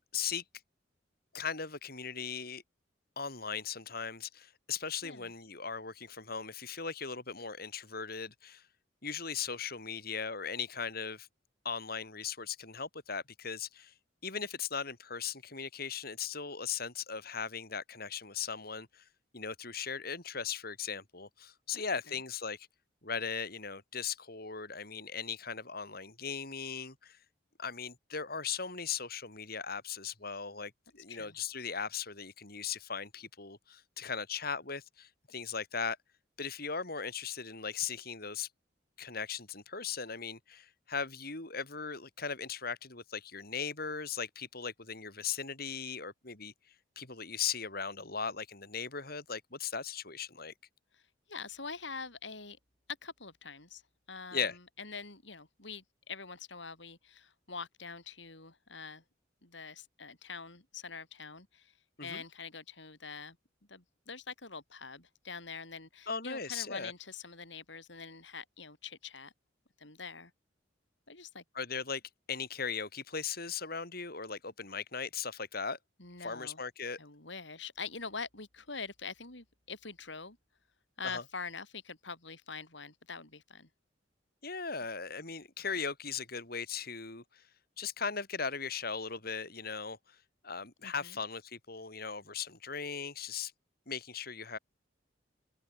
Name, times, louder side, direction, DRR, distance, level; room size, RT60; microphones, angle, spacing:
voice 1, 0.1-0.4 1.3-2.6 3.2-8.6 9.0-11.3 11.6-13.9 14.2-19.0 19.3-22.7 23.0-27.2 27.6-30.7 31.0-36.0 36.4-38.5 39.0-46.5 47.0-50.5 54.3-54.6 62.0-62.2 66.1-66.9 71.5-72.0 72.3-75.8 76.2-77.0 81.0-81.2 84.4-87.4 87.8-90.0 90.4-93.5 93.9-94.6, left 6 dB, 55° left, 5.6 m, -38 dB
voice 2, 51.3-52.6 53.0-53.8 54.1-54.4 54.8-59.0 59.4-61.8 62.0-63.4 63.7-69.3 69.8-70.3 71.1-71.4 76.0-76.6 77.0-80.4 81.0-83.7 90.8-91.1, left 5 dB, 75° left, 5.4 m, -44 dB
open air
head